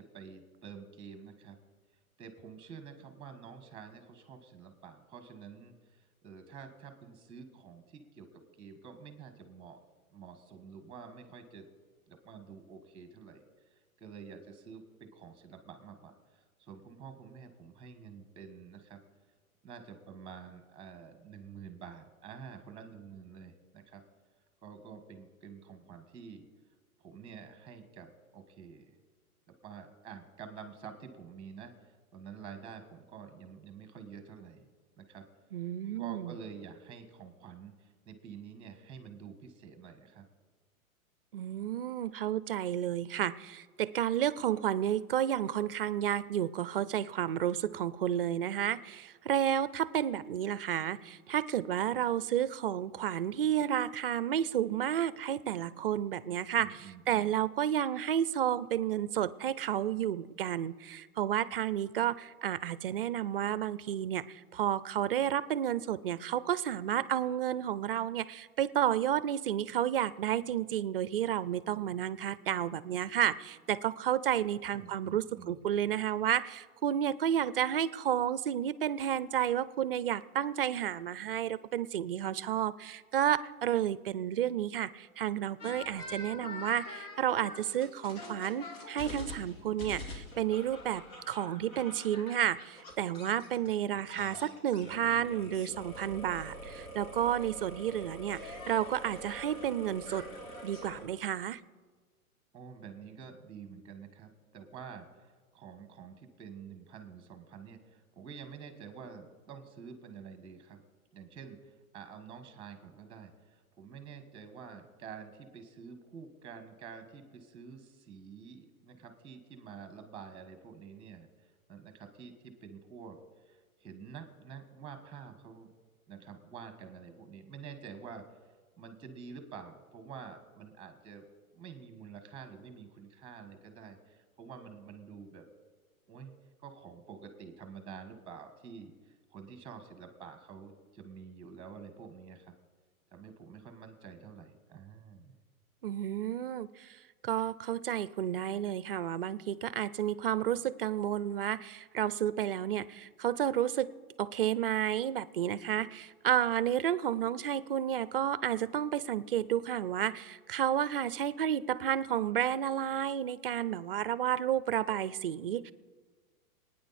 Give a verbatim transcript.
ไปเติมเกมนะครับแต่ผมเชื่อนะครับว่าน้องชายเนี่ยเขาชอบศิลปะเพราะฉะนั้นเอ่อถ้าถ้าเป็นซื้อของที่เกี่ยวกับเกมก็ไม่น่าจะเหมาะเหมาะสมหรือว่าไม่ค่อยจะแบบว่าดูโอเคเท่าไรก็เลยอยากจะซื้อเป็นของศิลปะมากกว่าส่วนคุณพ่อคุณแม่ผมให้เงินเป็นนะครับน่าจะประมาณเอ่อหนึ่งหมื่นบาทอาคนละหนึ่งหมื่นเลยนะครับก็ก็เป็นเป็นของขวัญที่ผมเนี่ยให้กับโอเคแบบว่าอ่ากำลังทรัพย์ที่ผมมีนะตอนนั้นรายได้ผมก็ยังยังไม่ค่อยเยอะเท่าไรนะครับอืก็ม ก็เลยอยากให้ของขวัญในปีนี้เนี่ยให้มันดูพิเศษหน่อยอะครับอืมเข้าใจเลยค่ะแต่การเลือกของขวัญเนี่ยก็ยังค่อนข้างยากอยู่ก็เข้าใจความรู้สึกของคุณเลยนะคะแล้วถ้าเป็นแบบนี้ล่ะคะถ้าเกิดว่าเราซื้อของขวัญที่ราคาไม่สูงมากให้แต่ละคนแบบเนี้ยอืค่ะแต่มเราก็ยังให้ซองเป็นเงินสดให้เขาอยู่เหมือนกันเพราะว่าทางนี้ก็อ่าอาจจะแนะนำว่าบางทีเนี่ยพอเขาได้รับเป็นเงินสดเนี่ยเขาก็สามารถเอาเงินของเราเนี่ย ไปต่อยอดในสิ่งที่เขาอยากได้จริงๆ โดยที่เราไม่ต้องมานั่งคาดเดาแบบเนี้ยค่ะแต่ก็เข้าใจในทางๆความรู้สึกของคุณเลยนะคะว่าคุณเนี่ยก็อยากจะให้ของสิ่งที่เป็นแทนใจว่าคุณเนี่ยอยากตั้งใจหามาให้แล้วก็เป็นสิ่งที่เขาชอบก็เลยเป็นเรื่องนี้ค่ะทางเราก็เลยอาจจะแนะนำว่าเราอาจจะซื้อของขวัญให้ทั้งสามคนเนี่ยเป็นในรูปแบบของที่เป็นชิ้นค่ะแต่ว่าเป็นในราคาสักหนึ่งพันหรือสองพันบาท แล้วก็ในส่วนที่เหลือเนี่ยเราก็อาจจะให้เป็นเงินสดดีกว่าไหมคะโอ้แบบนี้ก็ดีเหมือนกันนะครับแต่ว่าของของที่เป็นหนึ่งพันหรือสองพันเนี่ยผมก็ยังไม่แน่ใจว่าต้องซื้อเป็นอะไรดีครับอย่างเช่นอ่าเอาน้องชายก่อนก็ได้ผมไม่แน่ใจว่าการที่ไปซื้อคู่กันการที่ไปซื้อสีนะครับที่ที่มาระบายอะไรพวกนี้เนี่ยนะนะครับที่ที่เป็นพวกเห็นนักนักวาดภาพเขานะครับวาดกันอะไรพวกนี้ไม่แน่ใจว่ามันจะดีหรือเปล่าเพราะว่ามันอาจจะไม่มีมูลค่าหรือไม่มีคุณค่าเลยก็ได้เพราะว่ามันมันดูแบบโอ๊ยก็ของปกติธรรมดาหรือเปล่าที่คนที่ชอบศิลปะเขาจะมีอยู่แล้วอะไรพวกนี้อะครับทำให้ผมไม่ค่อยมั่นใจเท่าไรอาอืมก็เข้าใจคุณได้เลยค่ะว่าบางทีก็อาจจะมีความรู้สึกกังวลว่าเราซื้อไปแล้วเนี่ยเขาจะรู้สึกโอเคไหมแบบนี้นะคะอ่าในเรื่องของน้องชายคุณเนี่ยก็อาจจะต้องไปสังเกตดูค่ะว่าเขาอะค่ะใช้ผลิตภัณฑ์ของแบรนด์อะไรในการแบบว่าระวาดรูประบายสี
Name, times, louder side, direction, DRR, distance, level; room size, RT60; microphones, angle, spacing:
voice 1, 0.0-1.6 2.2-9.8 10.1-11.7 12.1-13.4 13.7-19.0 19.6-24.0 24.6-26.5 27.0-28.9 29.6-34.7 35.0-35.2 36.0-40.2 56.6-57.3 74.7-75.6 93.9-94.4 102.5-110.8 111.1-123.2 123.4-125.7 126.1-128.2 128.8-131.2 131.5-135.5 136.0-136.3 136.6-142.5 143.1-145.4, right 6 dB, 10° right, 8 dB, 1.4 m, -49 dB
voice 2, 35.5-36.3 41.3-100.2 100.6-101.6 145.8-147.0 147.2-153.9 154.2-165.7, right 10 dB, 40° right, 18 dB, 0.4 m, -31 dB
sound 1, 85.6-93.7 94.0-101.1, left 1 dB, 65° left, 3.7 m, -45 dB
25.0 x 9.7 x 4.2 m, 1.4 s
hypercardioid pair, 160°, 43 cm